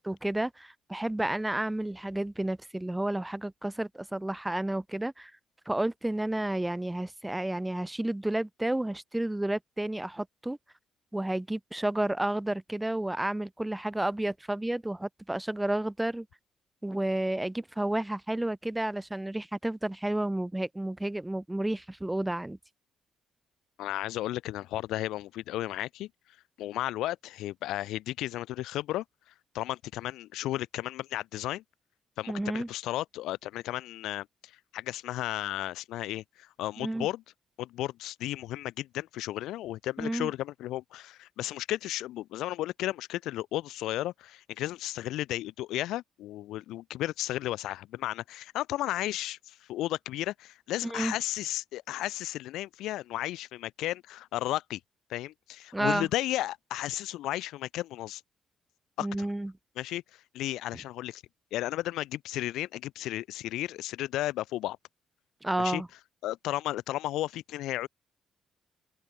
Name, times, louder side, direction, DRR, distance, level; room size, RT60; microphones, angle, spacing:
voice 1, 0.1-5.3 5.7-10.6 11.1-16.3 16.8-22.6 32.3-32.7 36.8-37.1 40.0-40.3 50.8-51.1 55.7-56.1 59.0-59.5 65.4-65.9, right 1 dB, 10° right, 0.4 m, -31 dB
voice 2, 23.8-26.1 26.6-31.6 32.2-37.2 37.6-54.8 55.1-58.2 59.0-59.3 59.8-61.2 61.5-64.8 65.6-65.8 66.2-67.9, left 15 dB, 90° left, 0.6 m, -34 dB
open air
cardioid pair, 90°, 0 cm